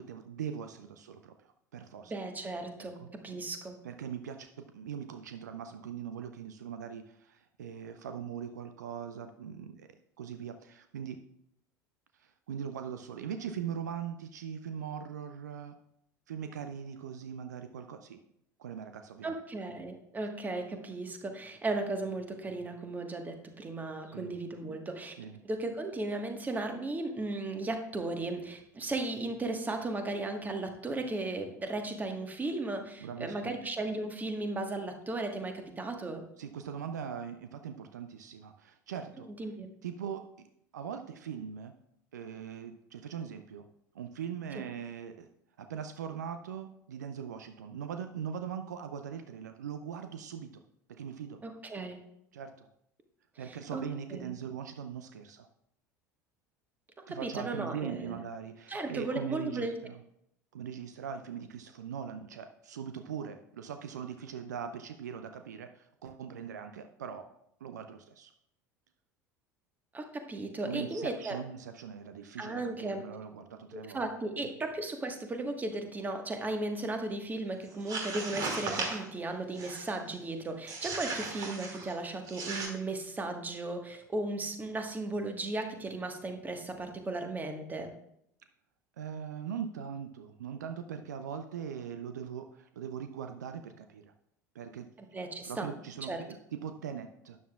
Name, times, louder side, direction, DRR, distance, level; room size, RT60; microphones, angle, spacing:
voice 1, 0.0-2.1 3.0-3.1 3.8-9.9 10.2-11.2 12.1-15.8 16.3-18.2 18.6-19.4 24.1-24.4 25.2-25.4 33.0-33.6 36.4-39.3 39.8-40.2 40.7-41.7 42.1-43.7 43.9-45.3 45.6-50.5 50.9-51.4 52.3-52.7 53.4-55.5 57.1-60.0 60.5-67.2 67.6-68.3 70.6-74.1 74.4-74.5 89.0-94.1 94.5-94.9 95.4-96.1 96.5-97.4, right 8 dB, 70° right, 8 dB, 0.6 m, -41 dB
voice 2, 2.0-3.0 3.2-3.7 19.2-25.2 25.4-36.2 39.4-39.7 44.5-44.6 51.4-52.0 53.4-53.8 54.1-54.4 57.1-58.2 58.7-59.7 69.9-71.4 72.4-73.0 73.7-87.9 95.1-95.7 96.0-96.2, right 2 dB, 15° right, 5 dB, 1.5 m, -36 dB
sound 1, 77.7-79.1 79.5-79.9 80.7-81.9 82.3-82.7, right 3 dB, 40° right, 2.5 m, -36 dB
12.5 x 9.6 x 2.4 m, 0.75 s
figure-of-eight pair, 70°, 10 cm